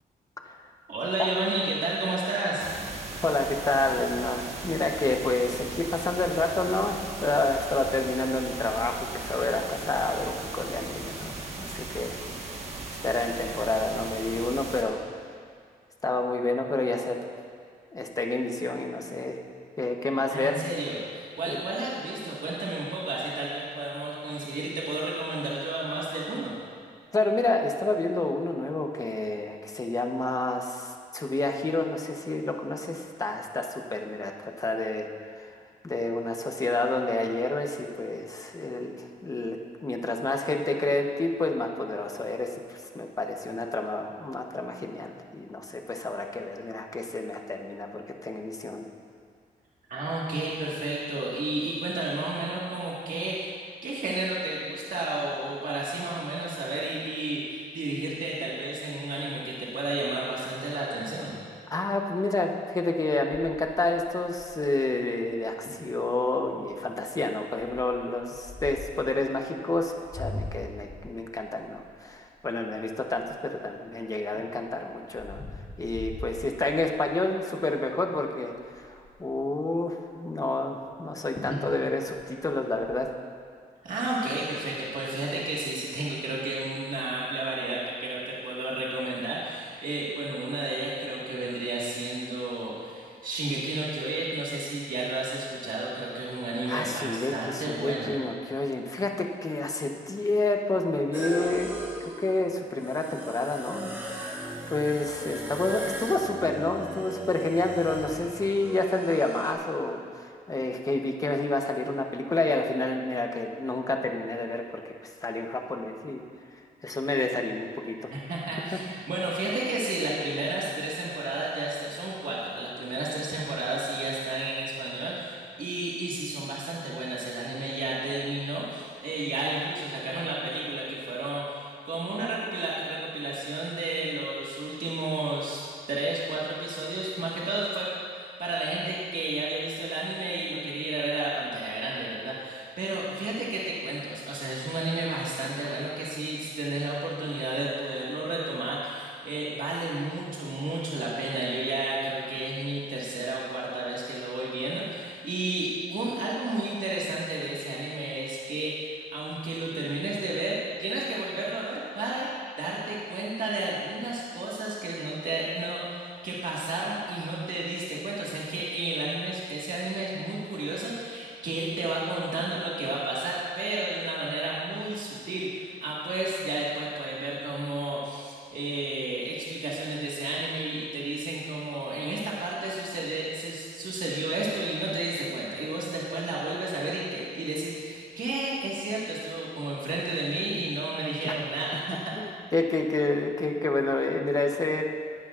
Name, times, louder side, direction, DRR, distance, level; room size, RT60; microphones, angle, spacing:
voice 1, 0.9-2.7 20.3-26.5 49.9-53.5 53.8-61.4 81.5-81.6 83.8-98.1 118.1-135.6 135.9-137.9 138.1-162.3 162.6-192.2, right 2 dB, 60° right, -5 dB, 1.7 m, -32 dB
sound 1, 2.6-14.8, right 2 dB, 45° right, 1.3 m, -38 dB
voice 2, 3.2-12.2 13.0-15.0 16.0-17.2 17.9-19.4 19.8-20.6 21.5-21.6 27.1-35.1 35.3-35.5 35.8-39.6 39.8-48.8 61.7-73.3 73.6-75.4 75.8-83.1 96.7-99.1 99.4-101.7 102.0-116.2 116.8-117.9 118.7-118.8 191.2-191.3 192.2-194.8, left 2 dB, 20° left, 3 dB, 0.9 m, -29 dB
sound 2, 63.3-64.8 65.3-65.4 65.7-65.9 66.4-66.7 67.6-69.0 69.7-73.6 74.1-77.1 77.6-77.9 78.1-78.2 78.5-79.3 80.9-81.0 81.4-81.7 82.0-83.0, left 2 dB, 40° left, 2.0 m, -41 dB
sound 3, 101.1-109.5, right 1 dB, 15° right, 1.5 m, -37 dB
19.0 x 10.5 x 2.5 m, 2.1 s
wide cardioid pair, 145°, 16 cm